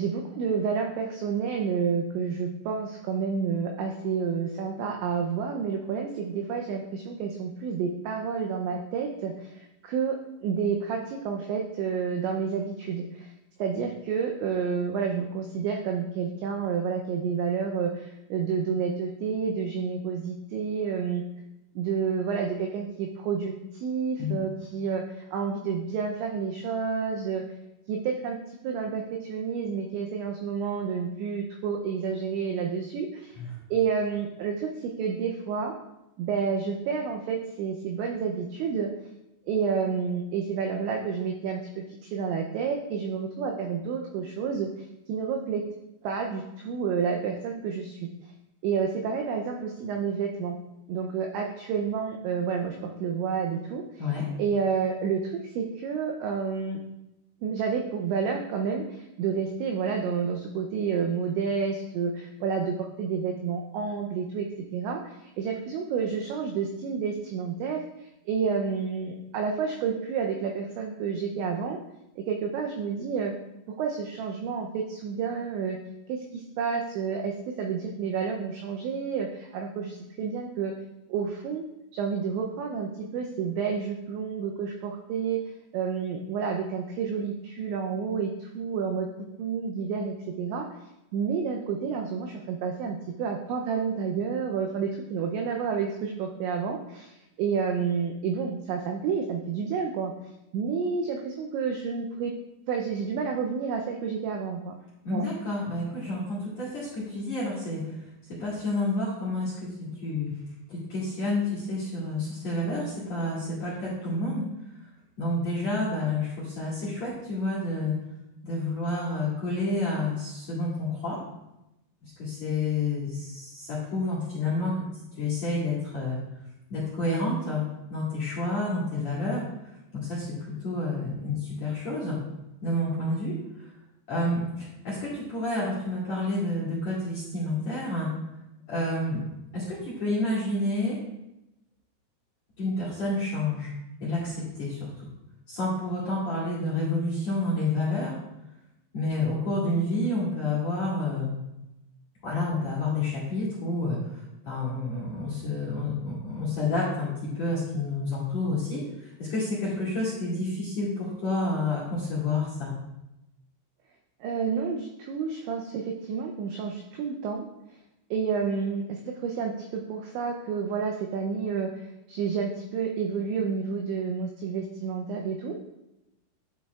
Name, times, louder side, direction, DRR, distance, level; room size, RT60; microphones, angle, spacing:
voice 1, 0.0-10.2 10.4-13.3 13.6-21.2 21.8-27.4 27.9-28.4 28.6-33.4 33.7-35.7 36.2-38.9 39.5-45.6 46.0-48.1 48.6-50.6 50.9-54.1 54.4-56.8 57.4-67.8 68.3-71.8 72.2-73.3 73.7-75.8 76.1-80.7 81.1-81.6 81.9-85.4 85.7-90.7 91.1-100.1 100.5-102.3 102.7-104.8 105.1-105.3 164.2-167.5 168.1-171.7 172.1-175.6, right 6 dB, 85° right, 2 dB, 2.6 m, -30 dB
voice 2, 105.0-107.9 108.4-110.3 110.7-114.4 115.2-118.0 118.4-121.2 122.2-124.7 125.2-126.2 126.7-127.6 127.9-129.4 129.9-132.2 132.6-133.3 134.1-138.1 138.7-139.2 139.5-141.0 142.6-143.7 144.0-144.9 145.5-148.2 148.9-151.3 152.2-162.7, left 2 dB, 55° left, -7 dB, 2.1 m, -29 dB
11.5 x 6.3 x 2.3 m, 0.92 s
omnidirectional pair, 5.9 m